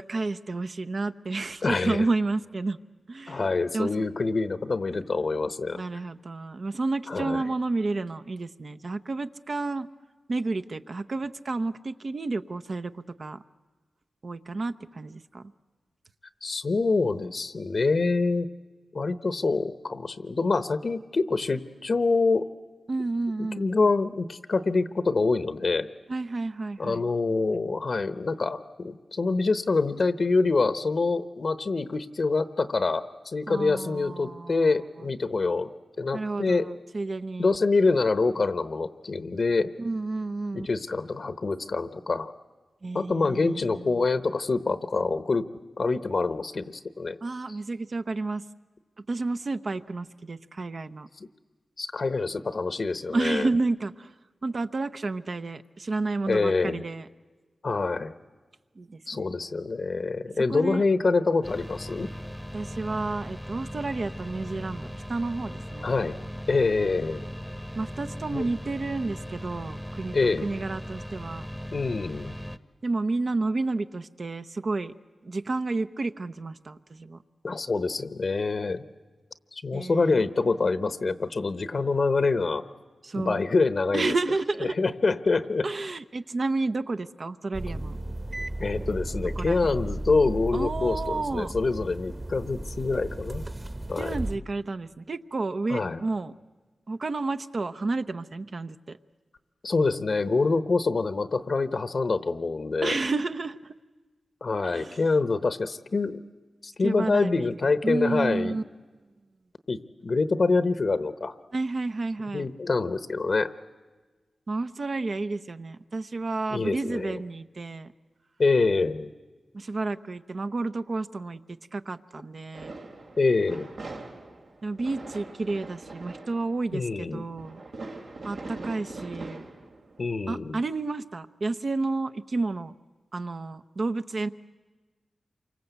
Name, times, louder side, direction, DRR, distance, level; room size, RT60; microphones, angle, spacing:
voice 1, 0.0-2.8 3.1-3.9 5.7-9.9 10.3-13.4 14.2-15.5 22.9-23.7 26.1-27.1 33.5-34.7 36.1-37.5 39.8-40.7 42.8-44.1 47.2-48.4 49.1-51.1 53.1-54.1 54.4-57.1 58.8-59.3 60.5-60.8 62.5-65.9 67.8-71.5 72.8-74.9 75.2-77.2 79.7-80.2 83.0-83.4 83.9-84.7 85.6-88.0 89.4-89.8 90.5-91.6 94.0-96.3 96.9-99.0 102.8-103.7 104.6-105.0 106.8-107.5 107.8-108.6 111.5-112.5 114.5-117.9 119.5-121.4 121.7-122.7 124.6-127.6 128.2-129.5 130.3-132.7 133.1-134.3, right 3 dB, 55° right, 9 dB, 0.8 m, -31 dB
voice 2, 1.6-2.1 3.3-5.8 7.1-7.5 16.4-18.5 18.9-22.5 23.6-25.9 26.8-35.7 36.0-36.7 37.4-39.7 40.5-42.3 42.9-45.5 45.8-47.2 51.2-51.3 51.8-53.5 56.3-56.8 57.6-58.1 59.1-62.1 65.8-66.2 66.5-67.3 68.3-68.5 70.1-70.5 71.7-72.4 77.4-78.8 79.5-82.6 83.1-84.1 84.6-85.7 88.6-93.4 93.9-94.1 95.7-96.0 99.6-102.9 104.4-106.2 106.6-108.6 109.7-111.3 112.3-113.5 116.5-117.2 118.4-119.1 123.2-123.7 126.7-127.2 130.0-130.6, left 3 dB, 60° left, 12 dB, 0.9 m, -26 dB
sound 1, 61.4-72.6, equal, ahead, 1.0 m, -38 dB
sound 2, 87.5-94.4, right 1 dB, 25° right, 1.2 m, -34 dB
sound 3, 122.5-130.1, right 2 dB, 80° right, 2.9 m, -42 dB
27.5 x 25.0 x 8.1 m, 1.3 s
cardioid pair, 65°, 0 cm